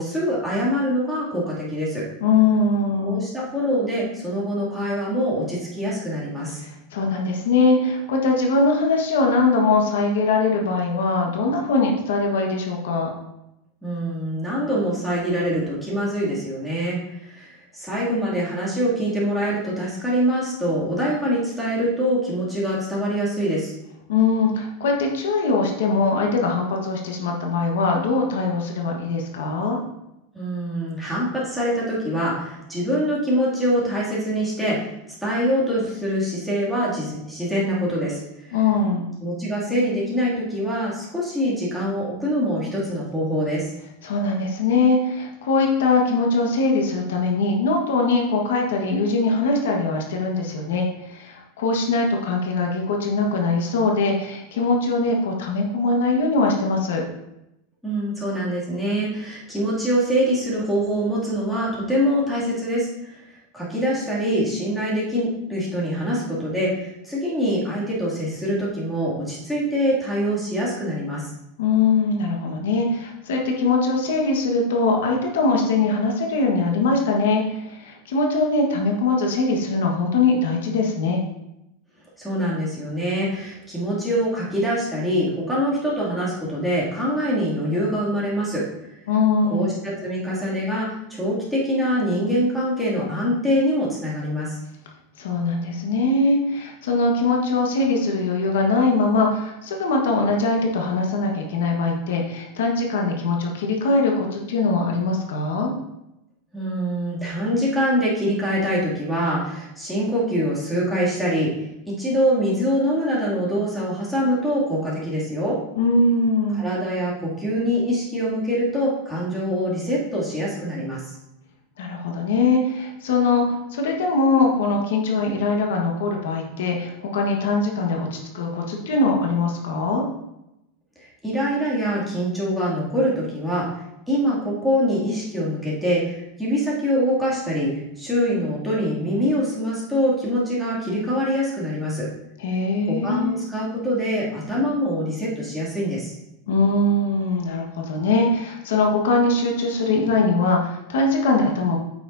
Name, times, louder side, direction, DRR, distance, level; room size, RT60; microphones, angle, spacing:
voice 1, 0.0-2.0 3.0-6.6 13.8-23.7 30.3-34.9 35.2-38.2 38.5-38.6 39.2-43.7 57.8-71.3 82.2-88.6 89.5-94.6 106.5-111.5 112.0-115.6 116.6-121.2 131.0-133.7 134.1-142.1 142.8-146.1, equal, ahead, -7 dB, 2.5 m, -24 dB
voice 2, 2.2-3.2 6.6-13.1 24.1-29.8 38.5-39.1 44.0-57.0 71.6-81.2 89.1-89.8 95.2-105.7 115.7-116.7 121.8-130.0 142.4-143.4 146.5-151.8, left 3 dB, 90° left, 1 dB, 1.3 m, -21 dB
8.7 x 5.9 x 2.7 m, 0.87 s
supercardioid pair, 145°, 0 cm